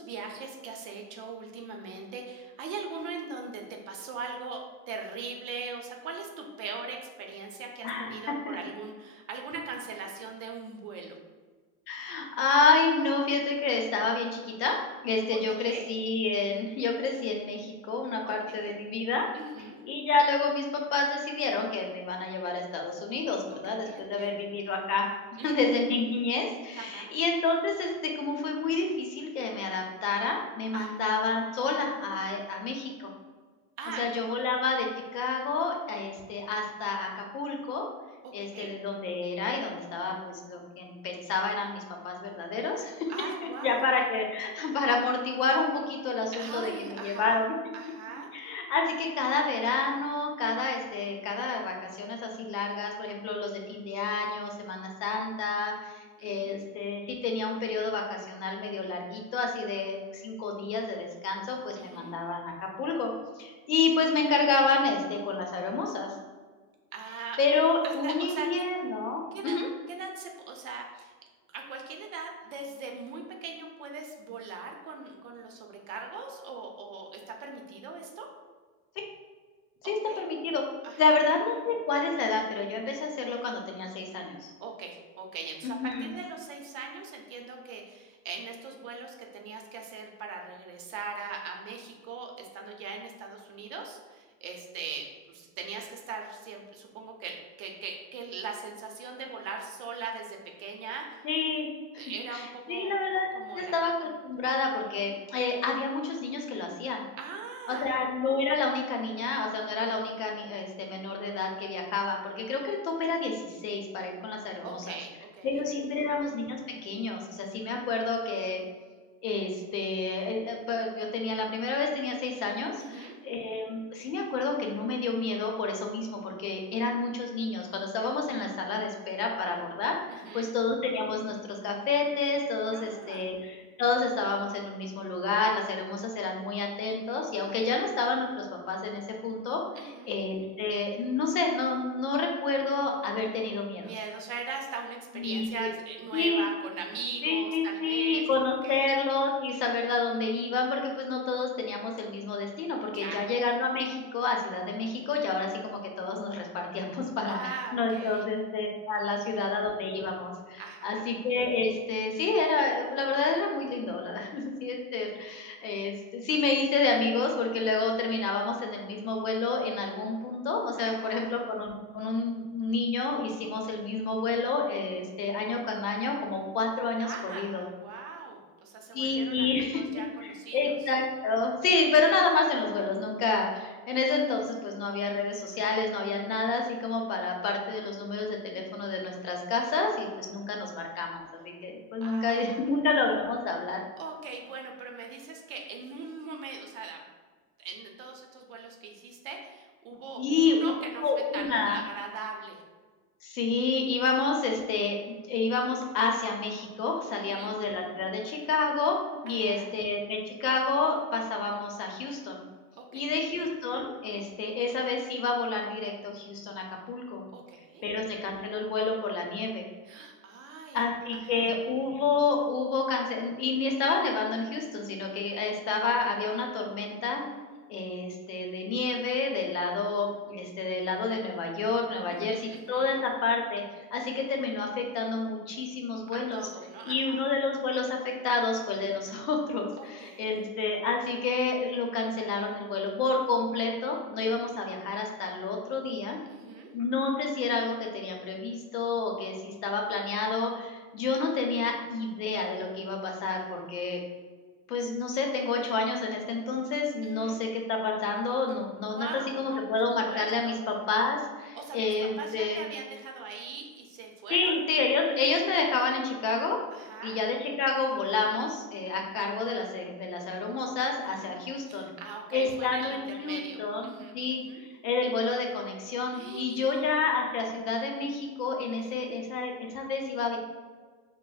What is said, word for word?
viajes que has hecho últimamente, ¿hay alguno en donde te pasó algo terrible? O sea, ¿cuál es tu peor experiencia que has tenido por algún alguna cancelación de un vuelo? Ay, no, fíjate que estaba bien chiquita. Este, yo Okey, crecí en yo crecí en México una parte de okey. mi vida, Ujú. y ya luego mis papás decidieron que me iban a llevar a Estados Unidos, ¿verdad? Okey, Después de haber okey. vivido acá Ujú. desde mi niñez. Ajá. Y entonces, este, como fue muy difícil que me adaptara, me Ajá. mandaban sola a a México. O sea, Ah, yo volaba de Chicago, a este, hasta Acapulco, este, de okey. donde era y donde estaba, pues, lo que pensaba eran mis papás verdaderos, Ay, ya guau. para que para amortiguar un poquito el asunto de que Ay, me ajá, llevaron. ajá. Así que cada verano, cada, este, cada vacaciones así largas, por ejemplo, los de fin de año, Semana Santa, Ujú. este, si tenía un periodo vacacional medio larguito, así de cinco días de descanso, pues me Ujú. mandaban a Acapulco. Y pues me encargaban, este, con las aeromosas. Ah, Pero anda, un o sea, invierno ¿qué edad ujú. qué edad se po o sea, a cualquier edad, desde muy pequeño puedes volar con con los sobrecargos o o está permitido esto? Sí, sí está Okey, permitido. La ajá. verdad no sé cuál es la edad, pero yo empecé a hacerlo cuando tenía seis años. Okey, okey. Entonces, a partir Ujú. de los seis años, entiendo que en estos vuelos que tenías que hacer para regresar a a México, estando ya en Estados Unidos, este, pues, tenías que estar siempre supongo que que que que la sensación de volar sola desde pequeña Sí, era un sí, la poco, verdad ¿cómo ya era? estaba acostumbrada porque, eh, había muchos niños que lo hacían. O sea, Ah, no era la única niña, o sea, no era la única ni este, menor de edad que viajaba, porque creo que el tope era dieciséis para ir con las aeromosas, okey, pero okey. siempre Ujú. éramos niños pequeños. O sea, sí me acuerdo que, este, eh, eh, pa yo tenía la primera vez tenía seis años, Ujú. em, sí me acuerdo que no me dio miedo por eso mismo, porque eran muchos niños. Cuando estábamos en la sala de espera para abordar, pues Ujú. todos teníamos nuestros gafetes, todos, Ah, este, todos estábamos en un mismo lugar, las hermosas eran muy atentos, y aunque ya no estaban nuestros papás en ese punto, ujú. este, no sé, no no recuerdo haber tenido miedo. Miedo, o sea, era hasta una experiencia Y s eh, sí, nueva, con amigos, sí, tal sí, vez. Okey. conocerlos y saber de a dónde iban, porque, pues, no todos teníamos el mismo destino, porque ya Claro. llegando a México, a Ciudad de México, ya ahora sí como que todos nos repartíamos para Ah, nuestros, okey. este, a la ciudad a donde íbamos. Ajá. Así que, este, sí, era la verdad era muy lindo, la sí, este, este, sí me hice de amigos, porque luego terminábamos en el mismo vuelo en algún punto, o sea, por Ajá. ejemplo, con un con un niño hicimos el mismo vuelo, este, año con año, como cuatro años corridos. Ah, guau. O sea, se Sí, volvieron y amigos ya conocidos. exacto. Sí, pero nada más en los vuelos, nunca en ese entonces, pues, no había redes sociales, no había nada así como para parte de los números de teléfono de nuestras casas y, pues, nunca nos marcamos, así que, pues, nunca Ah. nunca logramos hablar. Okey, bueno, pero me dices que en un momento, o sea, en todos estos vuelos que hiciste, hubo Sí, uno que no hubo fue tan una agradable. Sí, íbamos, este, íbamos hacia México, Ujú. salíamos de la ciudad de Chicago y, Ajá. este, de Chicago pasábamos a Houston. Y de Okey, Houston, este, esa vez iba a volar directo Houston a Acapulco, okey. pero se canceló el vuelo por la nieve. Ay, Así que ajá. hubo hubo cance y ni estaba nevando en Houston, sino que estaba había una tormenta, este, de nieve del lado, este, del lado de Nueva York, Nueva Ujú, Jersey, toda ujú. esa parte, así que terminó afectando muchísimos A vuelos, todo, ¿no? y Ajá. uno de los vuelos afectados fue el de nosotros, Okey. este, así que lo cancelaron el vuelo por completo, no íbamos a viajar hasta el otro día. Ujú. No sé si era algo que tenían previsto o que si estaba planeado. Yo no tenía idea de lo que iba a pasar porque, pues, no sé, tengo ocho años en este entonces, no Ujú. sé qué está pasando, no no no es así Guau, como que no, por puedo marcarle a mis supuesto. papás, O sea, tus papás ya te este habían dejado ahí y se fueron. sí, sí, ellos ellos me dejaban en Chicago y Ajá. ya de Chicago volamos, eh, a cargo de las, eh, de las aeromosas hacia Ujú. Houston. Ah, okey, fue en Estando el en intermedio. Houston Ujú, sí, ujú. era el vuelo de conexión, y yo ya hacia Ciudad de México en ese esa esa vez iba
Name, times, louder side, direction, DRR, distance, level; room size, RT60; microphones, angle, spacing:
voice 1, 0.0-4.6 4.9-11.2 15.3-15.8 18.2-18.7 19.3-19.8 23.6-24.4 25.4-25.9 26.8-27.1 30.7-31.1 33.8-34.0 38.2-38.7 43.1-43.9 46.3-47.4 47.7-48.5 56.2-56.6 61.7-62.1 66.9-67.4 67.8-68.5 69.3-69.6 69.9-71.1 71.5-78.3 79.8-80.2 80.8-81.1 84.6-101.3 102.0-103.0 103.3-103.7 107.2-108.0 114.6-115.6 116.0-116.1 122.7-123.1 130.1-130.5 132.7-133.3 137.5-137.8 139.8-140.1 143.8-148.2 148.6-148.9 152.9-153.2 157.3-158.2 159.0-159.4 160.6-161.1 170.8-171.3 177.0-180.9 192.0-192.6 194.0-197.0 197.6-201.0 201.3-202.6 207.1-207.5 209.2-209.7 212.8-213.3 217.3-217.8 219.8-221.5 232.1-233.0 236.1-237.2 239.8-240.4 246.3-246.7 257.0-257.4 258.9-259.6 260.1-260.6 261.5-264.6 266.7-267.2 271.0-271.3 271.7-274.6 276.1-276.8 278.7-279.2, right 5 dB, 55° right, 2 dB, 0.7 m, -40 dB
voice 2, 11.9-14.8 15.0-19.3 19.8-25.1 25.4-33.1 34.0-34.9 35.1-37.9 38.3-43.1 43.6-47.5 48.3-62.5 62.8-63.1 63.4-66.1 67.4-69.7 79.8-80.6 81.0-84.5 85.6-86.1 101.2-102.0 102.3-102.4 102.7-107.0 107.7-115.0 115.4-118.6 119.2-143.9 145.1-145.7 146.1-146.4 147.2-157.4 157.7-177.7 178.9-193.8 200.2-200.6 201.0-201.8 203.2-212.4 212.9-217.2 217.8-219.7 220.7-227.2 227.7-233.6 233.9-236.4 236.9-246.2 246.7-254.0 254.7-259.1 259.4-262.6 264.3-266.6 267.0-271.9 272.3-280.4, left 4 dB, 75° left, 2 dB, 0.8 m, -29 dB
2.4 x 2.1 x 3.9 m, 1.4 s
supercardioid pair, 125°, 47 cm